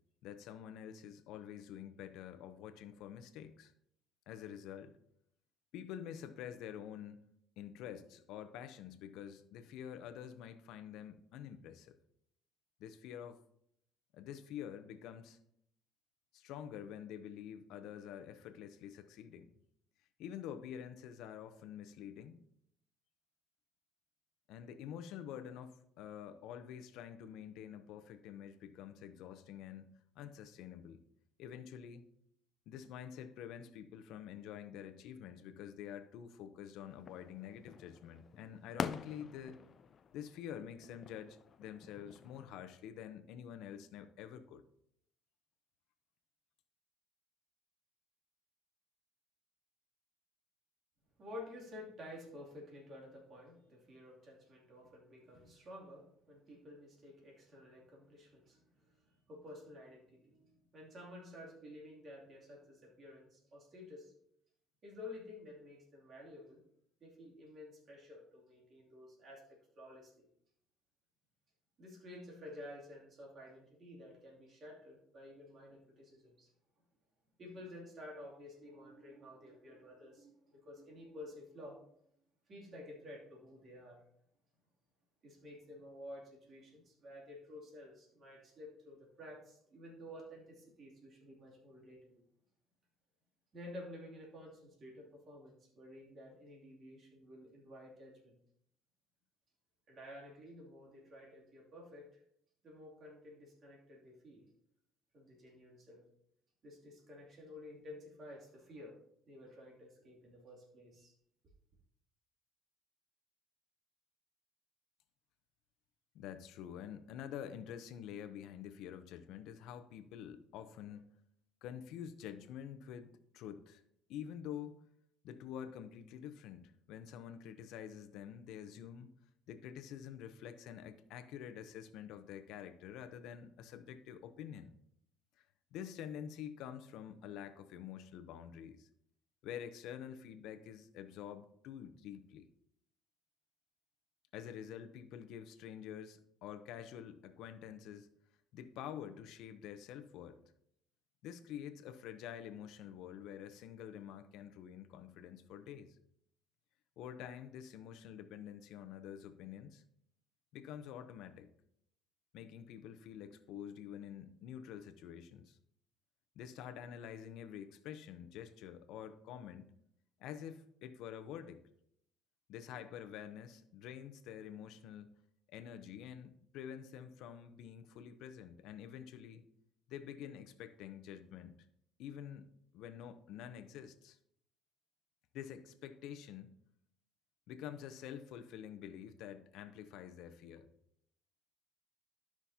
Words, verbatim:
that someone else is always doing better or watching for mistakes. As a result, people may suppress their own interests or passions because they fear others might find them unimpressive. This fear of this fear becomes stronger when they believe others are effortlessly succeeding. Even though appearances are often misleading, and the emotional burden of uh, always trying to maintain a perfect image becomes exhausting and unsustainable. Eventually, this mindset prevents people from enjoying their achievements because they are too focused on avoiding negative judgment. And ironically, the, this fear makes them judge themselves more harshly than anyone else never, ever could. What you said ties perfectly into another point. The fear of judgment often becomes stronger when people mistake external accomplishments for personal identity. When someone starts believing that their success, appearance, or status is the only thing that makes them valuable, they feel immense pressure to maintain those aspects flawlessly. This creates a fragile sense of identity that can be shattered by even minor criticisms. People then start obviously monitoring how they appear to others because any perceived flaw feels like a threat to who they are. This makes them avoid situations where their true selves might slip through the cracks, even though authenticity is usually much more relatable. They end up living in a constant state of performance, worrying that any deviation will invite judgment. And ironically, the more they try to appear perfect, the more content disconnected they feel from the genuine self. This disconnection only intensifies the fear they were trying to escape in the first place. That's true. And another interesting layer behind the fear of judgment is how people often confuse judgment with truth, even though the two are completely different. When someone criticizes them, they assume the criticism reflects an ac- accurate assessment of their character rather than a subjective opinion. This tendency comes from a lack of emotional boundaries, where external feedback is absorbed too deeply. As a result, people give strangers or casual acquaintances the power to shape their self worth. This creates a fragile emotional world where a single remark can ruin confidence for days. Over time, this emotional dependency on others' opinions becomes automatic, making people feel exposed even in neutral situations. They start analyzing every expression, gesture, or comment as if it were a verdict. This hyper awareness drains their emotional energy and prevents them from being fully present, and eventually they begin expecting judgment, even when no, none exists. This expectation becomes a self fulfilling belief that amplifies their fear.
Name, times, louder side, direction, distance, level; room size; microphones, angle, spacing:
voice 1, 0.2-3.7 4.3-5.0 5.7-7.2 7.6-12.0 12.8-13.4 14.1-15.4 16.3-19.5 20.2-22.4 24.5-31.0 31.4-32.0 32.7-39.6 40.1-44.6 116.1-121.1 121.6-123.8 124.1-124.8 125.2-129.1 129.5-134.7 135.7-138.9 139.4-142.5 144.3-148.1 148.5-150.5 151.2-156.0 157.0-159.8 160.5-161.5 162.3-165.6 166.4-169.7 170.2-171.6 172.5-175.2 175.5-179.4 179.9-181.5 182.0-184.2 185.3-186.5 187.5-190.7, left 9 dB, 75° left, 0.7 m, -48 dB
sound 1, 36.9-42.6, left 7 dB, 40° left, 0.3 m, -46 dB
voice 2, 51.2-64.1 64.8-66.6 67.0-70.3 71.8-76.5 77.4-81.9 82.5-84.0 85.2-92.2 93.5-98.4 99.9-102.2 102.6-104.5 105.1-106.0 106.6-109.0 109.3-111.1, left 1 dB, 40° right, 2.7 m, -52 dB
12.0 x 5.9 x 2.8 m
cardioid pair, 130°, 0 cm